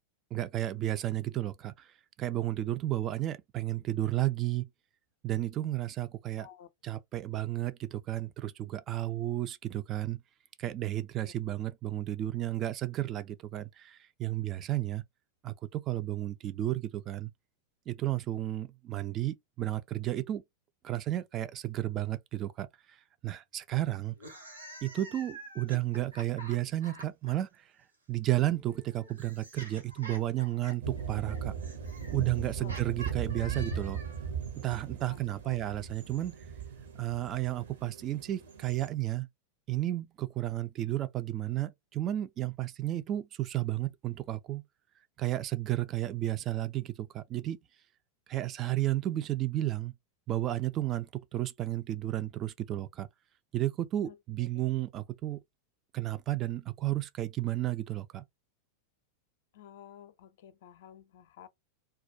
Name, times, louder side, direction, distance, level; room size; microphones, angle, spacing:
voice 1, 0.3-1.9 2.2-4.6 5.2-6.5 6.8-10.2 10.6-15.0 15.4-17.3 17.9-20.4 20.8-23.0 23.2-24.2 24.8-27.7 28.1-31.5 32.1-34.0 34.6-36.4 37.0-39.3 39.7-44.6 45.2-47.6 48.3-49.9 50.3-53.1 53.5-55.4 55.9-58.2, right 14 dB, 30° right, 0.3 m, -32 dB
sound 1, 24.1-27.4 28.4-34.3, right 1 dB, 85° right, 1.1 m, -48 dB
sound 2, 30.8-38.9, right 6 dB, 65° right, 0.7 m, -38 dB
voice 2, 59.5-61.5, left 9 dB, 55° left, 0.4 m, -51 dB
2.2 x 2.1 x 2.7 m
figure-of-eight pair, 90°, 0 cm